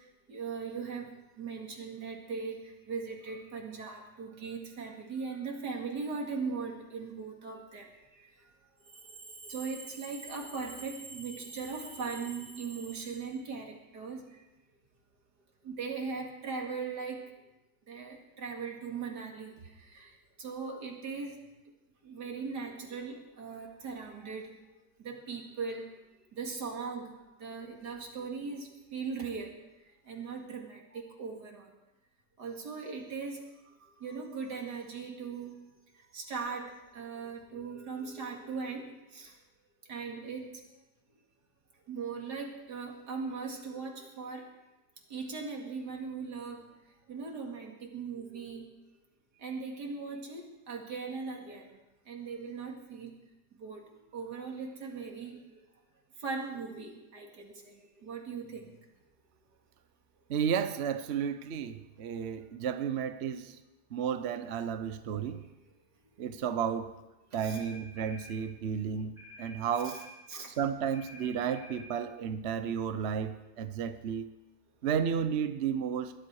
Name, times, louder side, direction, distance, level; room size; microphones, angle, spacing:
voice 1, 0.3-1.1 1.4-2.6 2.9-7.8 9.3-14.2 15.6-17.2 17.9-19.5 19.9-20.1 20.4-21.3 22.0-24.5 25.0-25.9 26.4-27.1 27.4-29.5 30.1-31.7 32.4-33.4 34.0-35.6 36.1-39.3 39.9-40.5 41.9-44.4 45.1-46.6 47.1-48.6 49.4-51.6 52.1-53.1 53.6-53.8 54.1-55.4 56.2-57.7 58.0-58.6 67.4-67.6 69.8-69.9 70.3-70.5, right 5 dB, 85° right, 2.7 m, -39 dB
voice 2, 60.3-63.6 63.9-65.4 66.2-66.9 67.3-70.1 70.6-74.3 74.8-76.1, right 7 dB, 50° right, 0.9 m, -32 dB
sound 1, 67.4-68.4 69.2-70.2 70.9-71.9, left 2 dB, ahead, 2.3 m, -50 dB
20.5 x 11.5 x 4.7 m
omnidirectional pair, 1.7 m